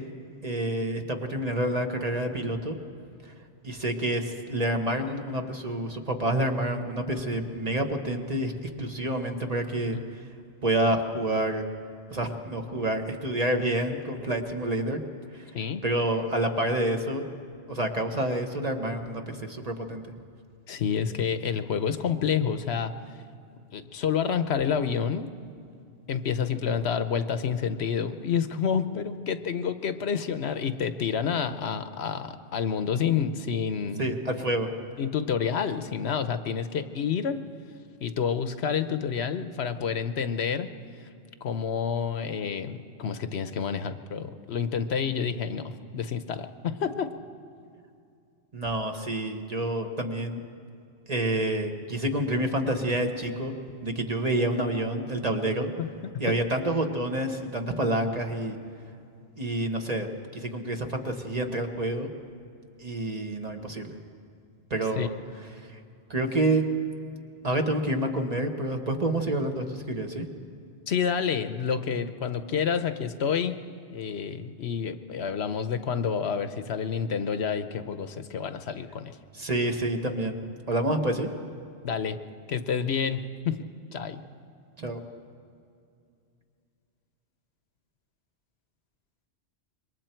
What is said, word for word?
eh, está por terminar la carrera de piloto y sé que es, le armaron una, su- sus papás le armaron una P C mega potente y ex- exclusivamente para que pueda jugar, o sea, no jugar, estudiar bien con Flight Simulator, Sí. pero a la par de eso, o sea, a causa de eso le armaron una P C súper potente. Sí, es que el juego es complejo, o sea, eh, solo arrancar el avión empieza simplemente a dar vueltas sin sentido y es como, pero ¿qué tengo que presionar? Y te tiran a, a- a- al mundo sin, sin, Sí, al fuego. sin tutorial, sin nada, o sea, tienes que ir y tú a buscar el tutorial para poder entender cómo, eh, cómo es que tienes que manejar, pero lo intenté y yo dije, ay no, desinstalar. No, sí, yo también eh, quise cumplir mi fantasía de chico, de que yo veía un avión, el tablero, y había tantos botones y tantas palancas y, y no sé, quise cumplir esa fantasía, entrar al juego y no, imposible. Pero Sí. creo que ahora tengo que irme a comer, pero después podemos seguir hablando de esto si quieres, ¿sí? Sí, dale, lo que cuando quieras, aquí estoy. Eh, y eh, hablamos de cuando, a ver si sale el Nintendo ya y qué juegos es que van a salir con él. Sí, sí, también. Hablamos después, ¿sí? Dale, que estés bien. Chai. Chao.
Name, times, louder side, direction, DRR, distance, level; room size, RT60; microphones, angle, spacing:
voice 1, 0.4-2.8 3.6-8.5 8.8-10.0 10.6-11.6 12.1-15.0 15.3-15.4 15.8-17.2 17.7-20.0 34.0-34.7 48.5-50.4 51.1-53.5 53.8-55.7 56.2-58.6 59.4-60.1 60.3-62.1 62.8-63.9 64.7-65.1 66.1-66.6 67.4-70.3 79.3-80.4 80.7-81.3 84.8-85.0, right 1 dB, 35° right, 4 dB, 1.3 m, -28 dB
voice 2, 20.7-22.9 23.7-25.3 26.1-34.1 35.0-37.4 38.0-40.7 41.4-47.2 55.8-55.9 56.3-56.4 65.0-65.1 70.9-73.6 73.9-79.2 81.8-82.2 82.5-83.6 83.9-84.2, left 7 dB, 75° left, 10 dB, 1.0 m, -29 dB
26.5 x 22.5 x 4.5 m, 2.4 s
omnidirectional pair, 1.1 m